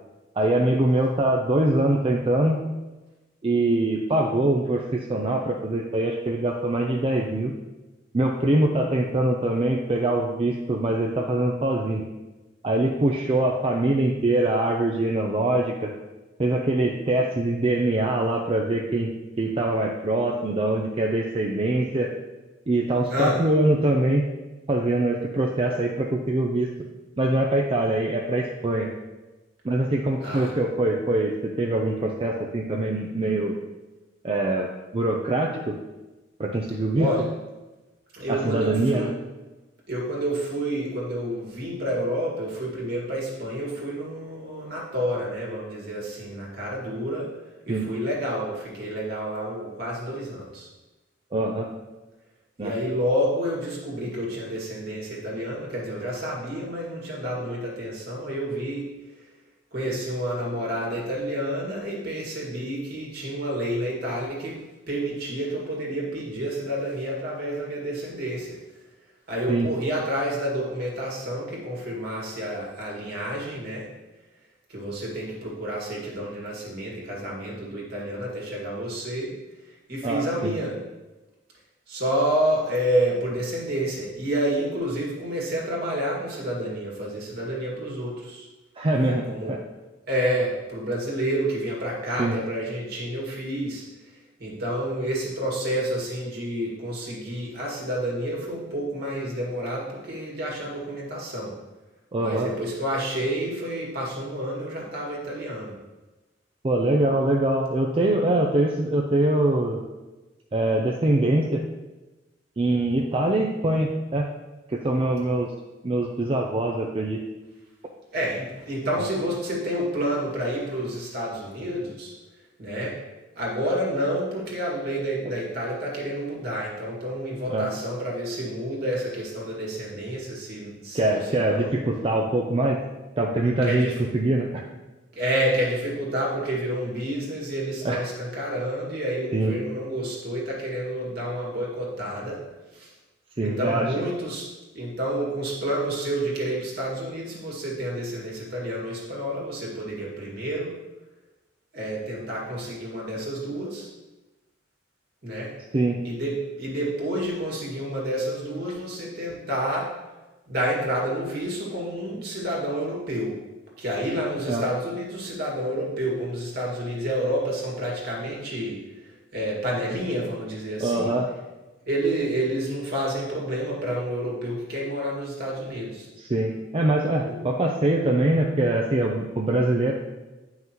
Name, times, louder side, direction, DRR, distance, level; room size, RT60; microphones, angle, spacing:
voice 1, 0.4-2.6 3.4-7.5 8.1-12.0 12.6-15.9 16.4-19.1 19.4-22.1 22.7-24.2 24.7-26.7 27.2-28.9 29.6-33.6 34.2-35.8 36.4-37.1 38.3-39.1 47.7-47.9 51.3-51.7 52.6-52.7 69.5-69.7 80.0-80.5 88.8-89.6 92.2-92.4 102.1-102.5 106.6-109.8 110.5-111.6 112.6-114.3 114.7-115.5 115.8-117.2 127.5-127.7 130.9-132.8 133.2-134.7 137.8-138.0 139.3-139.6 143.4-143.9 155.7-156.0 164.5-164.7 170.8-171.3 176.2-179.9, right 1 dB, 30° right, 0 dB, 0.5 m, -23 dB
voice 2, 23.1-23.4 30.2-30.6 37.0-37.2 38.1-39.1 39.9-47.3 47.7-50.7 52.6-58.8 59.7-64.6 64.9-68.6 69.3-73.9 74.7-79.3 79.9-80.8 81.9-88.5 89.3-89.6 90.1-93.8 94.4-101.5 102.2-105.8 118.1-122.1 122.6-123.0 123.4-131.8 133.6-134.0 135.1-142.4 142.7-142.9 143.4-144.5 144.7-150.7 151.7-153.9 155.2-155.5 156.0-159.9 160.5-163.4 163.8-168.8 169.3-171.1 171.9-176.1 177.3-177.4, right 1 dB, 60° right, -3 dB, 2.0 m, -29 dB
9.4 x 5.7 x 3.0 m, 1.1 s
head